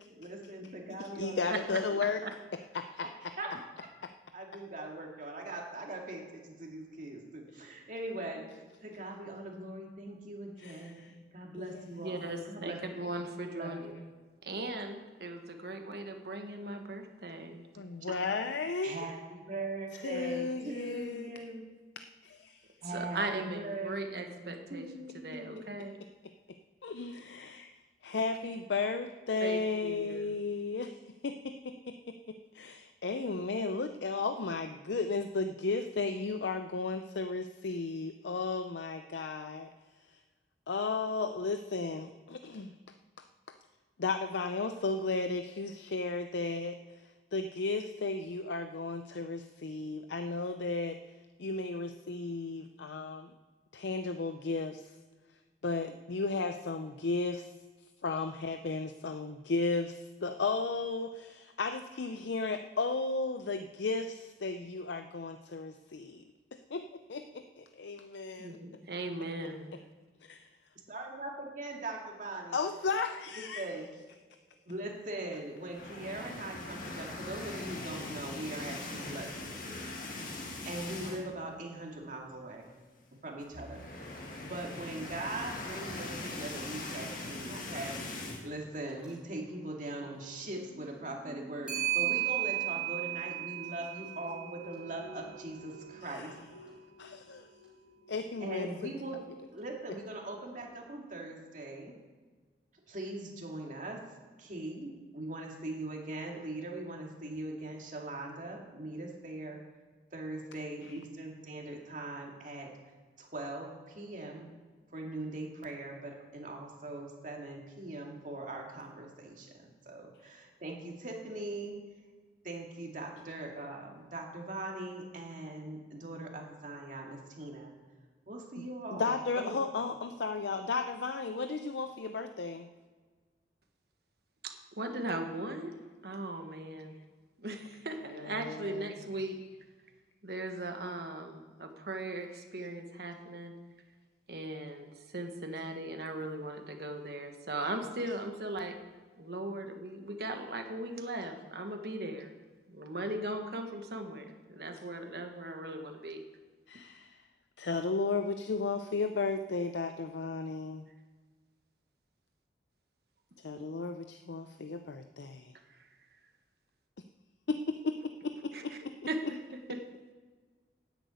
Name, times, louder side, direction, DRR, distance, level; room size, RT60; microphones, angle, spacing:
voice 1, 0.1-1.9 2.2-2.3 3.0-3.1 3.4-3.5 4.3-8.4 8.8-14.0 18.8-21.6 22.8-25.7 70.9-72.6 73.5-73.9 74.7-79.9 80.7-82.7 83.2-88.0 88.4-96.3 98.4-99.2 99.5-101.9 102.9-104.0 104.4-109.6 110.1-112.7 113.2-114.5 114.9-121.8 122.4-127.7 128.3-129.5, right 2 dB, 45° right, 0 dB, 2.3 m, -41 dB
voice 2, 1.0-2.2 2.5-3.6 4.0-4.1 7.5-7.7 10.6-11.1 11.5-12.1 17.8-19.1 19.9-21.3 22.0-22.6 26.8-27.7 28.0-31.0 31.2-31.9 32.3-39.7 40.7-42.7 44.0-46.8 47.3-51.0 51.4-53.3 53.7-54.9 55.6-57.5 58.0-66.2 66.5-68.6 69.7-69.8 70.2-70.5 72.5-73.8 96.0-96.7 97.0-97.5 98.1-98.9 99.9-100.0 110.8-111.0 128.6-128.7 128.9-132.7 138.1-139.3 156.7-157.2 157.6-160.8 163.4-165.5 167.5-169.3, left 4 dB, 90° left, 8 dB, 0.6 m, -34 dB
voice 3, 12.0-13.8 14.4-17.6 22.8-24.9 25.2-25.9 29.4-30.4 68.4-69.7 134.4-135.7 136.0-137.0 137.4-139.4 140.2-143.5 144.3-148.8 149.2-152.3 152.7-156.2 165.7-165.8 168.5-168.8 169.1-169.2 169.7-169.8, right 2 dB, 60° right, 5 dB, 1.4 m, -38 dB
Dragging On Carpet, 75.6-81.5 81.8-82.0 82.3-82.4 83.4-88.5, left 2 dB, 50° left, 2.0 m, -41 dB
Clock, 85.5-85.6 86.0-86.1 88.9-89.1 91.7-95.9, right 16 dB, 5° right, 3.0 m, -35 dB
sound 1, 90.1-100.4 100.6-100.9, right 1 dB, 65° left, 2.6 m, -52 dB
10.0 x 8.2 x 8.2 m, 1.4 s
head